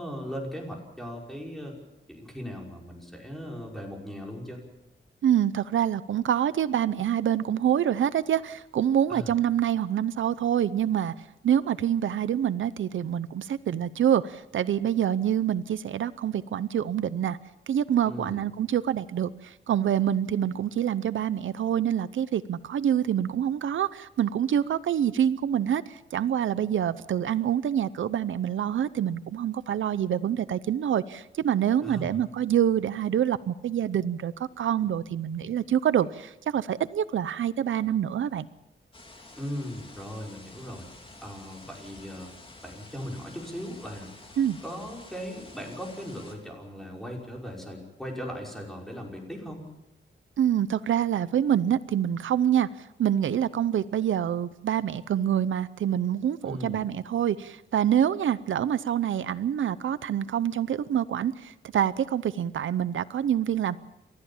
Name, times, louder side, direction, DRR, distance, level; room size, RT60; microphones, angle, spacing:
voice 1, 0.0-1.7 2.1-4.6 9.1-9.3 18.0-18.4 31.8-32.2 39.3-40.9 41.2-42.3 42.6-44.1 44.6-49.6 56.4-56.8, equal, ahead, -1 dB, 5.5 m, -38 dB
voice 2, 5.2-11.1 11.4-17.4 17.7-38.5 44.4-44.6 50.4-63.8, right 10 dB, 85° right, 15 dB, 0.7 m, -26 dB
sound 1, 38.9-46.3, left 2 dB, 25° left, 3.7 m, -49 dB
30.0 x 13.5 x 7.2 m, 0.90 s
wide cardioid pair, 135°, 20 cm